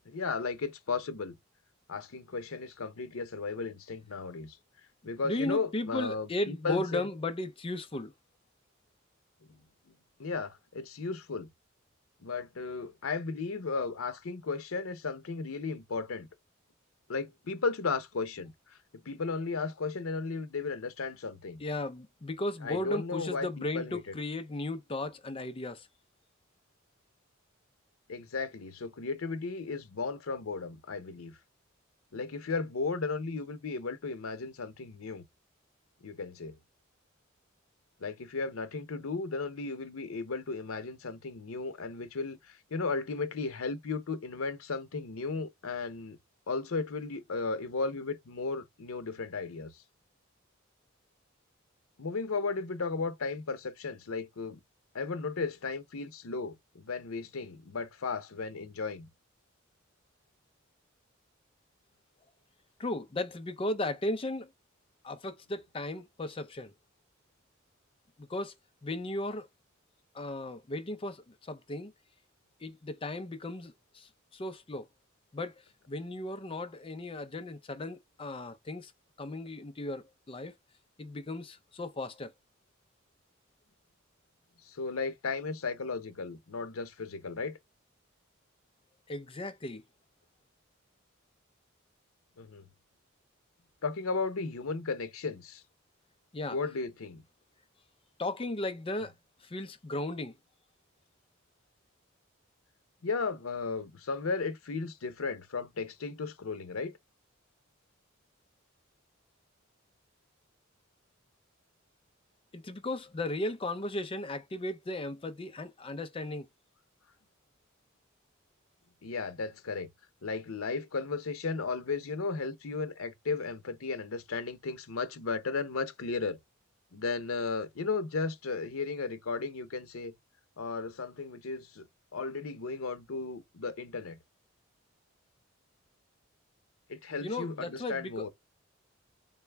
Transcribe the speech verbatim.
Yeah, like it's possible. Asking question is completely a survival instinct nowadays. Do Because you you know, know, people uh, hate people say, boredom, but it's useful? yeah, it's useful. But uh, I believe uh, asking question is something really important. Like people should ask question. If people only ask question, then only they will understand something. Yeah, because I boredom don't know pushes why the people brain to hate it. create new thoughts and ideas. Exactly. So creativity is born from boredom, I believe. Like if you are bored, then only you will be able to imagine something new, you can say. Like if you have nothing to do, then only you will be able to imagine something new and which will, you know, ultimately help you to invent something new, and also it will uh, evolve you with more new different ideas. Moving forward, if we talk about time perceptions, like uh, ever notice time feels slow when wasting, but fast when enjoying. True, that's because the attention affects the time perception. Because when you're uh, waiting for s- something, it the time becomes s- so slow. But when you are not any urgent and sudden uh, things coming into your life, it becomes so faster. So like time is psychological, not just physical, right? Exactly. Hmm. Talking about the human connections, Yeah, what do you think? talking like the feels grounding. Yeah, uh, somewhere it feels different from texting to scrolling, right? It's because the real conversation activates the empathy and understanding. Yeah, that's correct. Like live conversation always, you know, helps you in active empathy and understanding things much better and much clearer than, uh, you know, just uh, hearing a recording, you can say, or something which is already going on to the internet. It You helps know, you that's why understand because more.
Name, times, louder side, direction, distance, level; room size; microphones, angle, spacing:
voice 1, 0.1-1.4 1.9-4.6 5.0-7.0 10.2-11.5 12.2-16.3 17.1-21.6 22.6-24.1 28.1-31.4 32.1-35.2 36.0-36.5 38.0-46.2 46.5-49.8 52.0-54.6 54.9-59.1 84.6-87.6 92.4-92.7 93.8-95.6 96.5-97.2 103.0-107.0 119.0-119.9 120.2-126.4 126.9-130.1 130.6-131.9 132.1-134.2 136.9-138.3, left 4 dB, 85° left, 0.7 m, -35 dB
voice 2, 5.2-8.1 21.6-25.9 62.8-64.5 65.0-66.7 68.2-68.5 68.8-69.5 70.1-71.9 72.6-74.9 75.3-78.9 79.2-80.5 81.0-82.3 89.1-89.8 96.3-96.6 98.2-99.1 99.4-100.4 112.5-116.5 137.2-138.3, left 2 dB, 25° left, 0.5 m, -36 dB
4.0 x 2.2 x 3.3 m
head